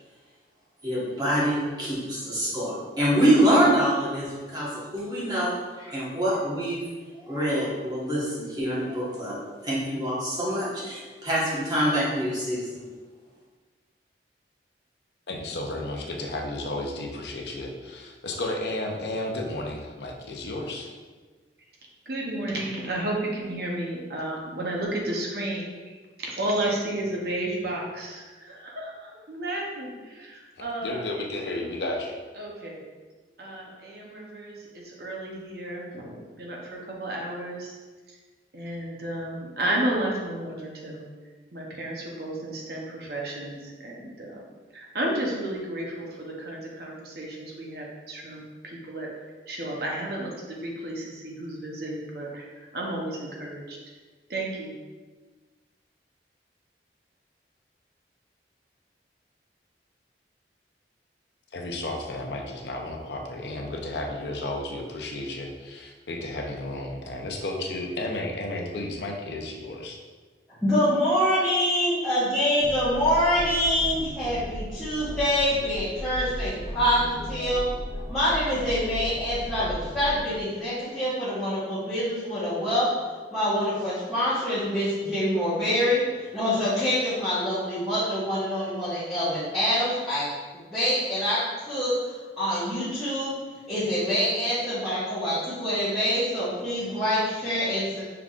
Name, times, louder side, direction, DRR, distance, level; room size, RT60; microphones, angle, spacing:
voice 1, 0.8-6.8 7.2-12.7, equal, 20° right, -7 dB, 1.3 m, -25 dB
voice 2, 15.3-20.9 30.8-32.2 61.5-70.0, left 2 dB, 70° left, 1 dB, 0.6 m, -33 dB
voice 3, 22.1-25.9 26.2-31.0 32.4-32.8 33.4-37.7 38.1-38.2 38.5-41.0 41.5-44.5 44.7-49.1 49.5-52.5 52.7-53.8 54.3-54.8, right 1 dB, 60° right, -2 dB, 0.8 m, -32 dB
voice 4, 70.6-77.6 78.1-82.9 83.3-86.0 86.3-90.3 90.7-91.4 91.7-91.9 92.4-93.3 93.7-98.0, equal, ahead, -16 dB, 1.2 m, -25 dB
sound 1, 72.6-80.2, equal, 25° left, 0.3 m, -36 dB
5.6 x 3.6 x 2.4 m, 1.4 s
head